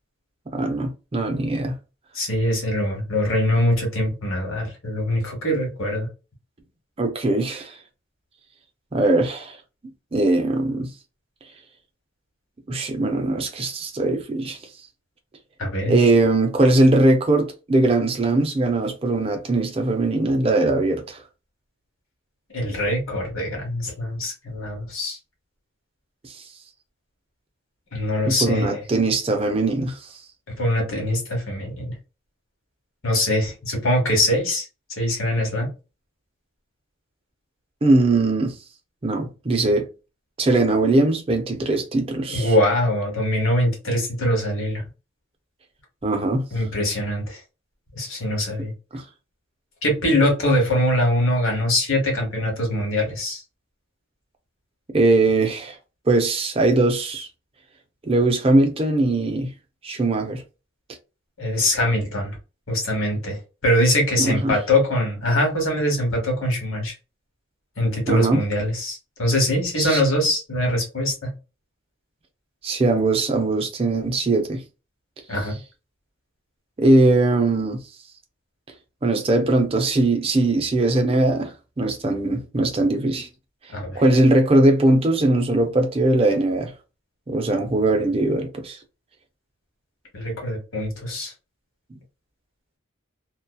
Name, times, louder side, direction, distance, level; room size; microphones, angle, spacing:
voice 1, 0.5-1.8 7.0-7.8 8.9-9.6 10.1-10.9 12.7-14.6 15.9-21.2 26.2-26.3 28.3-30.1 37.8-38.5 39.0-39.9 40.4-42.5 46.0-46.4 48.9-49.0 54.9-55.8 56.1-57.3 58.0-59.5 59.8-60.4 64.2-64.6 68.1-68.4 69.8-70.0 72.6-74.6 76.8-77.8 79.0-83.3 84.0-86.7 87.3-88.8, right 2 dB, 25° right, 0.4 m, -20 dB
voice 2, 2.1-6.1 15.6-16.0 22.5-25.2 27.9-28.8 30.6-31.9 33.0-34.7 35.0-35.7 42.3-44.8 46.5-47.4 47.9-48.7 49.8-53.4 61.4-62.4 62.7-63.4 63.6-66.9 67.8-71.3 75.3-75.6 83.7-84.0 90.1-91.3, left 1 dB, 80° left, 1.1 m, -23 dB
2.6 x 2.2 x 2.2 m
head